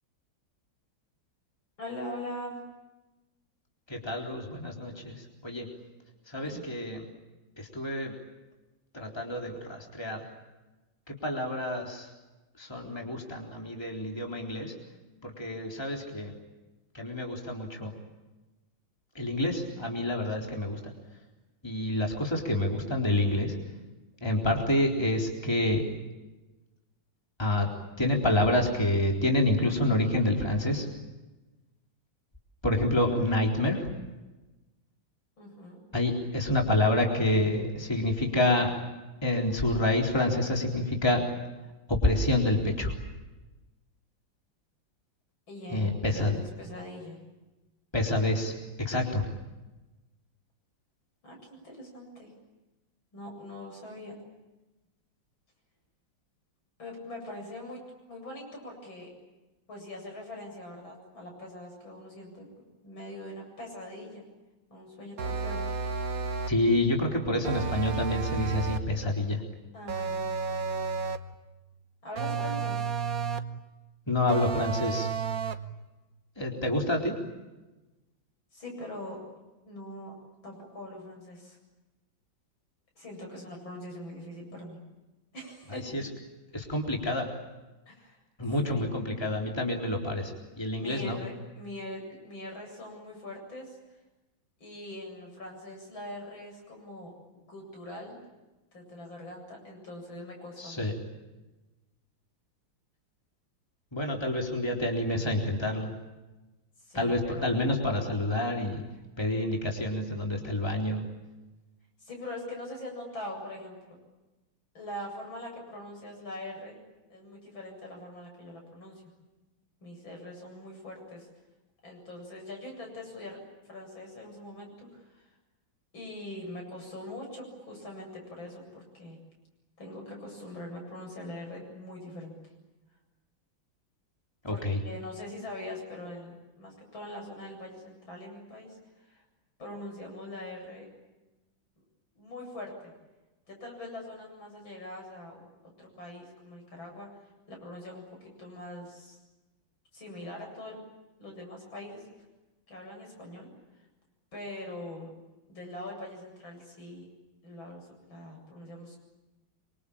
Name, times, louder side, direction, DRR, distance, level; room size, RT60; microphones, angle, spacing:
voice 1, 1.8-2.6 6.4-6.6 35.4-35.8 45.5-47.2 51.2-52.3 53.1-54.2 56.8-57.8 58.1-59.1 59.7-62.5 62.8-64.2 64.7-65.6 69.7-70.2 72.0-72.9 78.5-79.3 79.7-80.1 80.4-81.6 83.0-84.8 85.3-85.9 87.9-88.2 88.8-88.9 90.8-93.8 94.6-98.2 98.7-100.8 106.8-107.5 112.0-114.0 114.8-116.8 117.1-119.0 119.8-121.3 121.8-123.4 123.7-125.3 125.9-129.2 129.8-132.4 134.5-139.2 139.6-140.9 142.2-142.9 143.5-145.5 145.8-147.1 147.5-149.2 149.9-150.8 151.2-152.1 152.7-153.5 154.3-155.1 155.5-157.1 157.4-159.0, left 1 dB, 75° left, 1 dB, 8.8 m, -42 dB
voice 2, 3.9-5.7 6.3-7.1 7.6-8.1 8.9-10.2 11.1-12.1 12.6-14.7 15.2-16.4 16.9-17.9 19.2-20.9 21.6-23.6 24.2-25.8 27.4-27.7 28.0-30.9 32.6-33.9 35.9-38.7 39.2-41.2 41.9-42.9 45.7-46.4 47.9-48.5 48.8-49.2 66.5-69.4 74.1-75.1 76.4-77.1 85.7-86.1 86.5-87.3 88.4-91.2 100.6-101.0 103.9-105.9 106.9-108.8 109.2-111.0 134.4-134.8, left 1 dB, 10° left, 0 dB, 4.0 m, -28 dB
sound 1, 65.2-66.7 67.4-69.0 69.9-71.3 72.2-73.6 74.3-75.7, right 5 dB, 50° right, 1.5 m, -32 dB
27.0 x 24.5 x 8.8 m, 1.1 s
omnidirectional pair, 2.2 m